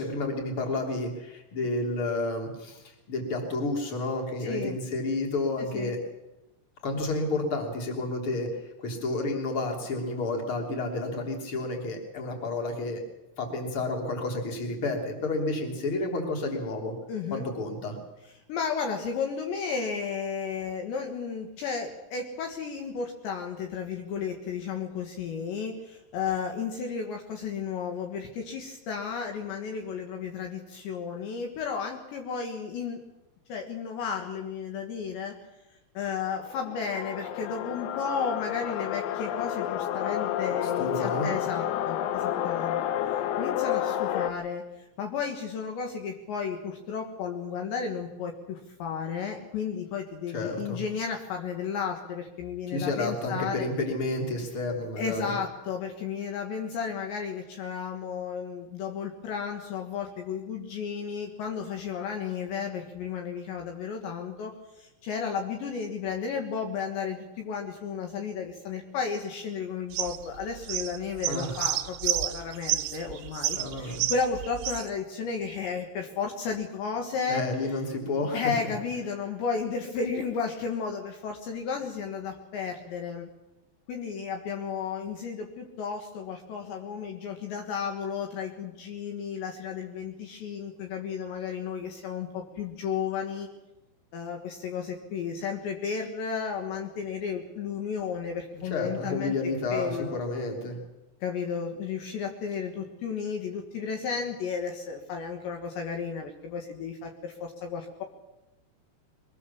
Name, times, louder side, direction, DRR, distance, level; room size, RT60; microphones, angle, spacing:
voice 1, 0.0-6.0 6.8-13.0 13.4-16.9 17.3-18.0 40.6-41.3 50.3-50.8 52.7-55.3 71.3-71.6 73.6-74.1 77.3-78.5 98.7-100.8, left 2 dB, 30° left, 2 dB, 3.5 m, -31 dB
voice 2, 4.4-4.8 5.7-6.0 17.1-17.5 18.5-33.0 33.5-35.4 36.0-42.8 43.4-53.7 55.0-64.5 64.8-77.4 78.3-83.3 83.9-93.5 94.1-99.4 99.7-100.2 101.2-108.0, left 6 dB, 65° left, 3 dB, 3.6 m, -33 dB
sound 1, 36.2-44.3, left 11 dB, 85° left, 3.7 m, -30 dB
sound 2, 69.9-74.9, right 13 dB, 70° right, 2.5 m, -31 dB
23.5 x 19.0 x 7.1 m, 0.96 s
omnidirectional pair, 5.8 m